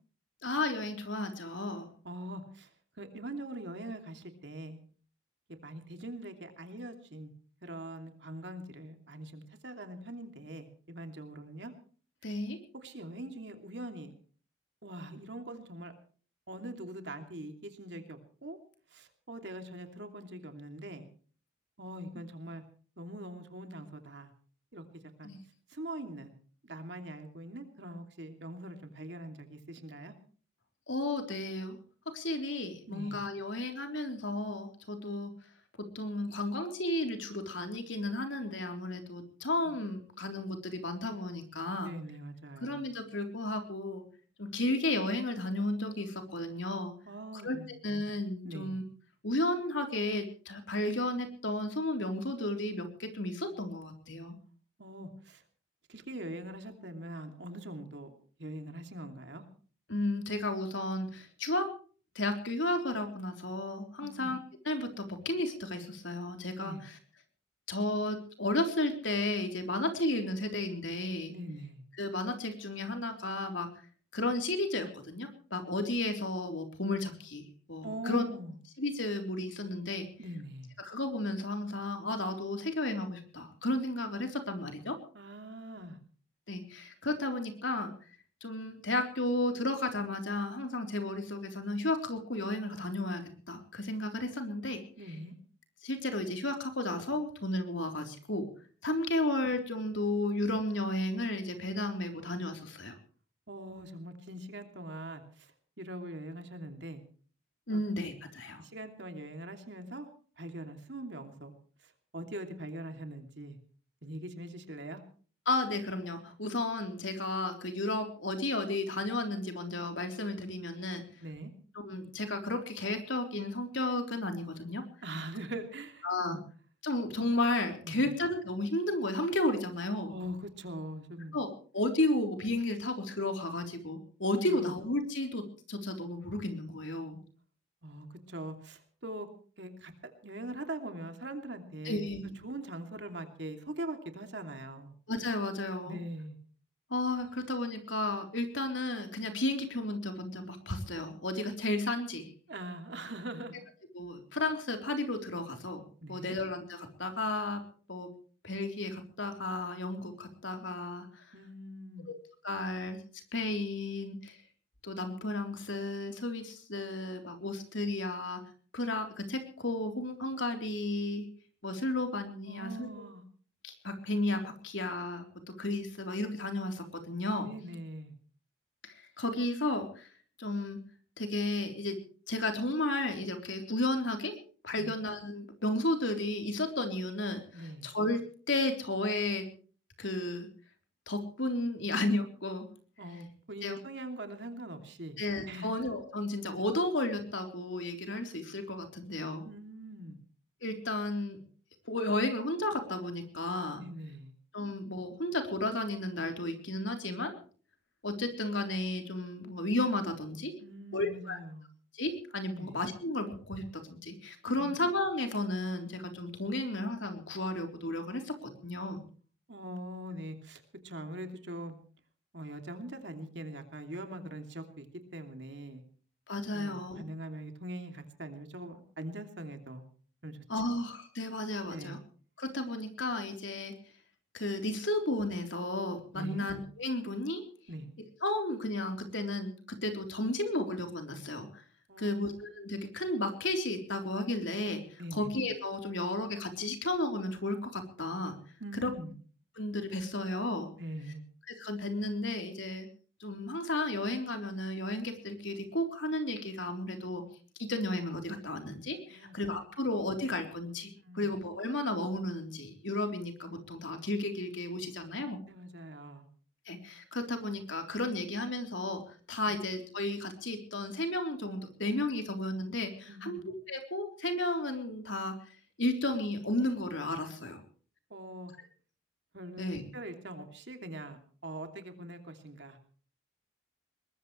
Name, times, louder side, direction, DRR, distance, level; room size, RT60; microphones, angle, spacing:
voice 1, 0.4-1.9 12.2-12.6 25.2-25.4 30.9-31.8 32.1-35.3 35.9-41.9 42.6-44.0 44.4-46.9 47.4-47.6 47.8-48.8 49.2-54.3 59.9-61.7 62.2-64.4 64.7-66.7 67.7-71.3 72.0-73.7 74.1-78.2 78.8-80.1 80.8-85.0 86.5-87.9 88.4-93.2 93.5-94.8 95.8-98.5 98.8-102.9 107.7-108.6 115.5-121.0 121.8-124.8 126.0-126.4 126.8-130.2 131.3-137.2 141.9-142.3 145.1-146.0 146.9-152.3 153.9-155.8 156.1-157.6 157.9-158.1 158.4-161.2 162.4-163.0 163.3-164.4 164.8-168.4 168.7-171.3 171.6-172.9 173.6-175.3 175.6-177.5 178.8-180.1 180.4-180.8 181.2-182.0 182.3-184.3 184.6-188.2 188.5-189.4 190.0-190.5 191.1-192.7 193.6-193.8 195.2-199.4 200.6-201.4 201.9-203.8 204.5-207.3 208.0-210.5 210.9-211.4 211.9-213.6 213.9-219.0 226.3-227.0 230.5-232.0 232.4-233.7 234.3-237.4 238.2-241.5 242.0-248.4 248.7-248.9 249.6-250.7 251.6-252.9 253.2-257.2 257.7-265.4 266.7-269.0 269.3-275.3 275.8-277.6 279.6-279.8, left 2 dB, 85° left, 5 dB, 3.7 m, -33 dB
voice 2, 2.0-2.7 3.0-4.8 5.5-7.3 7.6-11.7 12.3-12.4 12.7-14.1 14.8-15.9 16.5-18.6 18.9-21.1 21.8-22.6 23.0-24.3 24.7-24.8 25.2-25.3 25.7-26.3 26.6-30.1 32.9-33.2 39.6-39.7 41.8-42.9 47.1-48.1 48.4-48.8 54.8-55.4 55.9-59.4 64.0-64.3 66.6-66.8 71.3-71.8 77.8-78.5 80.2-80.7 85.1-86.0 95.0-95.3 103.5-105.5 105.8-107.0 107.7-107.8 108.6-110.1 110.4-111.5 111.8-113.6 114.0-115.0 121.2-121.5 125.0-126.4 127.8-128.1 130.1-131.3 134.4-134.7 137.8-139.3 139.6-144.9 145.8-146.4 152.5-153.6 156.0-156.3 161.3-162.1 172.5-173.2 177.4-178.1 184.7-185.0 187.5-187.9 193.0-195.2 195.4-195.7 199.4-200.2 203.8-204.3 210.6-211.7 212.5-212.8 214.5-214.8 219.5-221.8 222.3-224.9 225.1-225.8 226.5-229.8 230.2-230.4 231.6-232.0 236.1-236.5 237.7-237.9 241.9-242.3 245.0-245.3 248.6-249.1 250.8-251.2 259.1-259.5 261.0-261.3 265.5-266.3 269.5-269.6 273.1-273.4 278.1-278.5 279.3-279.7 279.9-282.8, right 1 dB, 70° right, 6 dB, 2.8 m, -43 dB
21.5 x 20.5 x 3.2 m, 0.41 s
head